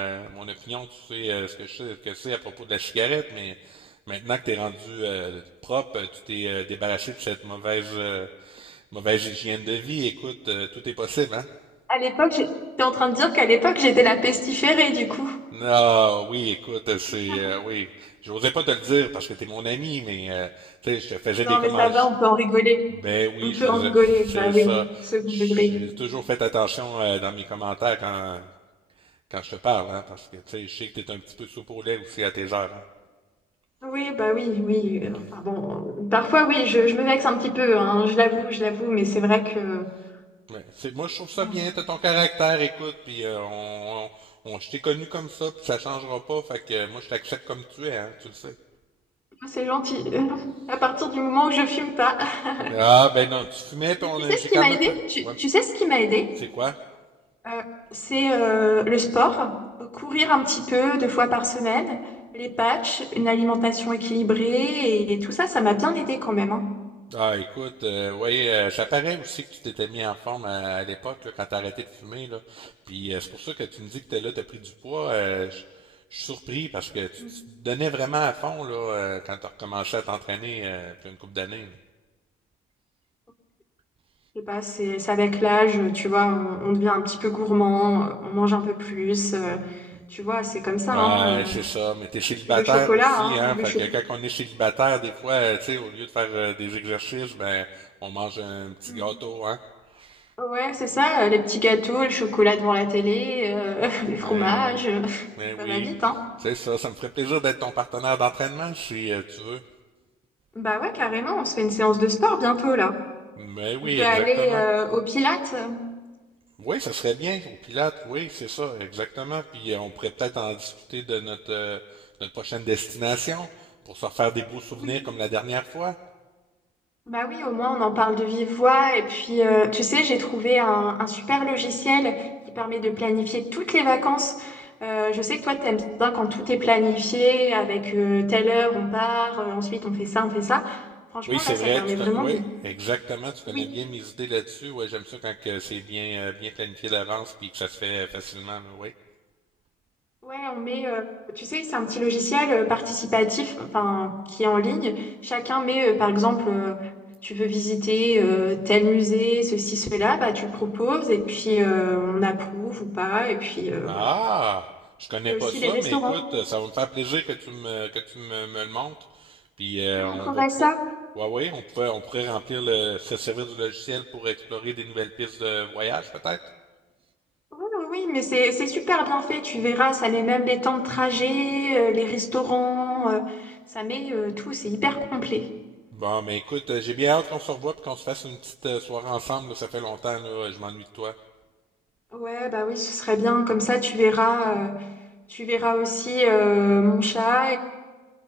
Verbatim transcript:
Euh, mon opinion, tu sais euh, ce que je sais, que c'est à propos de la cigarette, mais maintenant que tu es rendu euh, propre, tu t'es euh, débarrassé de cette mauvaise, euh, mauvaise hygiène de vie. Écoute, euh, tout est possible, hein? À l'époque, j'ai- t'es en train de dire qu'à l'époque, j'étais la pestiférée, du coup. Ah oui, écoute, c'est euh, oui. J'osais pas te le dire parce que t'es mon ami, mais euh, tu sais, je te faisais des Non, mais ça va, commentaires. on peut en rigoler. Ben On oui, je peut en faisais. rigoler, bah C'est oui, ça. second J'ai degré. toujours fait attention euh, dans mes commentaires quand, quand je te parle, hein, parce que tu sais, je sais que t'es un petit peu soupe au lait aussi à tes heures, hein. Oui, bah oui, oui. euh, Enfin bon, parfois, oui, je, je me vexe un petit peu, hein, je l'avoue, je l'avoue, mais c'est vrai que... Ouais, c'est, moi, je trouve ça bien, t'as ton caractère, écoute, puis euh, on, on, on- je t'ai connu comme ça, puis ça changera pas, fait que euh, moi, je t'accepte comme tu es, hein, tu le sais. C'est gentil. À partir du moment où je fume pas. Ah, ben non, tu fumais, puis Mais tu on a, sais ce j'ai qui quand m'a même fait. aidé? Tu, Ouais, tu sais ce qui m'a aidé? c'est quoi? Euh, c'est euh, le sport, courir un petit peu deux fois par semaine, les patchs, une alimentation équilibrée et, et tout ça, ça m'a bien aidé quand même, hein. Ah, écoute, euh, oui, euh, ça paraît aussi que tu t'étais mis en forme à, à l'époque, là, quand t'as arrêté de fumer, là. Puis euh, c'est pour ça que tu me dis que t'es là, t'as pris du poids. Euh, je je suis surpris parce que tu, tu te donnais vraiment à fond, là, euh, quand t'as recommencé à t'entraîner, euh, puis une couple d'années. Je sais pas, c'est c'est avec l'âge, tu vois, on, on devient un petit peu gourmand, on mange un peu plus, euh, tu vois, c'est comme ça, Ouais, hein. c'est ça, mais t'es Le célibataire chocolat, aussi, hein. hein, le Fait que chocolat. quand on est célibataire, des fois, euh, tu sais, au lieu de faire euh, des exercices, ben, on mange un petit gâteau, hein. Ouais, c'est ça, euh, les petits gâteaux, le chocolat devant la télé, euh, les Ben oui, fromages, ben ça va oui. vite, hein. C'est ça, ça me ferait plaisir d'être ton partenaire d'entraînement si euh, tu veux. Bah ouais, carrément, on se fait une séance de sport bientôt là. Ben On oui, peut aller exactement. euh, au Pilates. Oui, ça serait bien au Pilates, oui, c'est ça, exactement. Puis euh, on pourrait peut-être en discuter de notre, euh, notre prochaine destination pour se refaire des beaux souvenirs comme la dernière fois. Bah oui, au moins on en parle de vive voix. Et puis, euh, tu sais, j'ai trouvé un, un super logiciel qui permet de planifier toutes les vacances. Euh, je sais que toi, t'aimes bien quand tout est planifié, avec euh, telle heure on part, euh, ensuite on fait ça, on fait ça. Oui, Franchement, là, c'est ça vrai, tu permet connais, vraiment de... oui, exactement, tu connais bien Oui, mes idées là-dessus. Ouais, j'aime ça quand que c'est bien, euh, bien planifié d'avance puis que ça se fait euh, facilement, là, oui. ouais, on met, euh, tu sais, c'est un petit logiciel euh, participatif, enfin, qui est en ligne. Chacun met, euh, par exemple, euh, tu veux visiter euh, tel musée, ceci, cela, bah, tu le proposes et puis euh, on approuve ou pas. Et puis euh, voilà. Ah, je connais Et pas aussi les ça, mais écoute, restaurants. ça va me faire plaisir que tu me, que tu me, me le montres. Puis Je te euh, on va montrerai ça. ouais, ouais, on pourrait, on pourrait remplir le, se servir du logiciel pour explorer des nouvelles pistes de voyage, peut-être? Oui, oui, oui, mais c'est c'est super bien fait. Tu verras, ça met même les temps de trajet, euh, les restaurants, euh, ça met euh, tout. C'est hyper complet. Bon, mais écoute, euh, j'ai bien hâte qu'on se revoie et qu'on se fasse une petite euh, soirée ensemble, là. Ça fait longtemps, là, je m'ennuie de toi. Ouais, bah oui, ce serait bien. Comme ça, tu verras, euh, tu verras aussi euh, mon chat.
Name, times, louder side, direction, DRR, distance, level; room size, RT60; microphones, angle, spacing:
voice 1, 0.0-11.5 15.5-22.1 23.0-28.4 29.3-32.8 40.5-48.5 52.6-54.8 55.2-55.4 56.6-56.8 67.1-81.7 90.9-99.6 99.9-100.3 104.2-104.8 105.4-105.9 106.4-109.6 113.4-114.6 116.6-126.0 141.3-148.9 163.8-164.7 165.0-170.7 171.2-176.4 185.9-191.1, right 6 dB, 35° right, 6 dB, 0.8 m, -28 dB
voice 2, 11.9-12.5 12.8-15.4 17.3-17.4 21.4-22.9 23.4-24.8 25.1-25.9 33.8-39.9 41.4-41.6 49.4-52.8 54.3-56.3 57.4-57.6 57.9-66.7 77.2-77.3 84.3-91.6 92.5-93.8 98.9-99.0 100.4-105.3 105.6-106.2 110.5-113.0 113.8-115.9 124.8-124.9 127.1-140.8 141.1-142.5 143.5-143.7 150.2-151.0 151.3-156.9 157.2-164.0 165.2-166.1 170.0-170.8 177.5-185.5 192.1-194.9 195.3-197.6, left 1 dB, 10° left, 4 dB, 3.0 m, -23 dB
26.5 x 21.5 x 5.5 m, 1.3 s
cardioid pair, 110°, 17 cm